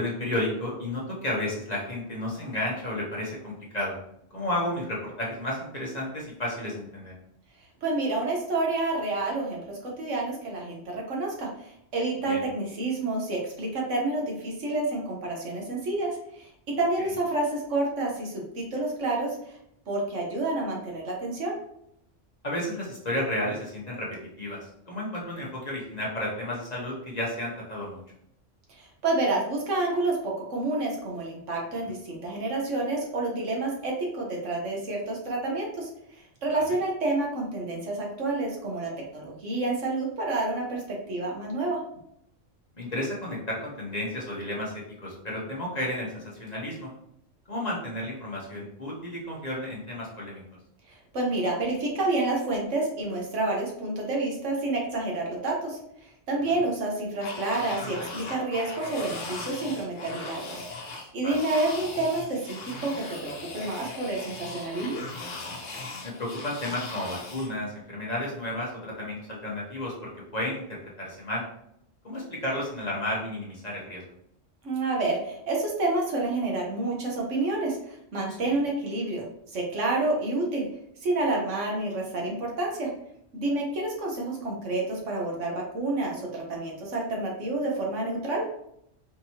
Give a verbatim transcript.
el periódico y noto que a veces la gente no se engancha o le parece complicado. ¿Cómo hago mis reportajes más interesantes y fáciles de entender? Pues mira, una historia real o ejemplos cotidianos que la gente reconozca. Evita Bien, tecnicismos y explica términos difíciles en comparaciones sencillas. Y también ok. usa frases cortas y subtítulos claros porque ayudan a mantener la atención. A veces las historias reales se sienten repetitivas. ¿Cómo encuentro un enfoque original para temas de salud que ya se han tratado mucho? Pues verás, busca ángulos poco comunes como el impacto en distintas generaciones o los dilemas éticos detrás de ciertos tratamientos. Vale. Relaciona el tema con tendencias actuales como la tecnología en salud para dar una perspectiva más nueva. Me interesa conectar con tendencias o dilemas éticos, pero temo caer en el sensacionalismo. ¿Cómo mantener la información útil y confiable en temas polémicos? Pues mira, verifica bien las fuentes y muestra varios puntos de vista sin exagerar los datos. También usa cifras claras y explica riesgos o beneficios sin prometer milagros. Y dime, Vale. ¿hay algún tema específico que te preocupe más por el sensacionalismo? Me preocupan temas como vacunas, enfermedades nuevas o tratamientos alternativos porque pueden interpretarse mal. ¿Cómo explicarlos sin alarmar ni minimizar el riesgo? A ver, esos temas suelen generar muchas opiniones. Mantén un Sí. equilibrio, sé claro y útil, sin alarmar ni restar importancia. Dime, ¿quieres consejos concretos para abordar vacunas o tratamientos alternativos de forma neutral?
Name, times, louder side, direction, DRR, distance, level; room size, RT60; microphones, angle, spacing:
voice 1, 0.0-4.0 4.3-7.1 12.2-12.4 17.0-17.1 22.4-24.1 24.4-28.0 31.8-31.9 36.5-36.6 42.8-46.9 47.5-50.4 61.2-61.4 66.0-71.4 72.0-74.0 78.3-78.6, left 1 dB, 35° left, -4 dB, 1.0 m, -32 dB
voice 2, 7.8-16.5 16.8-19.4 19.9-21.6 28.8-41.8 50.9-55.8 56.3-60.6 61.1-62.9 63.2-65.0 74.6-77.8 78.1-79.3 79.5-80.6 81.0-82.9 83.3-88.4, right 2 dB, 80° right, -1 dB, 1.4 m, -29 dB
sound 1, 57.2-67.5, left 3 dB, 90° left, 1.1 m, -39 dB
4.5 x 2.9 x 2.9 m, 0.74 s
omnidirectional pair, 1.2 m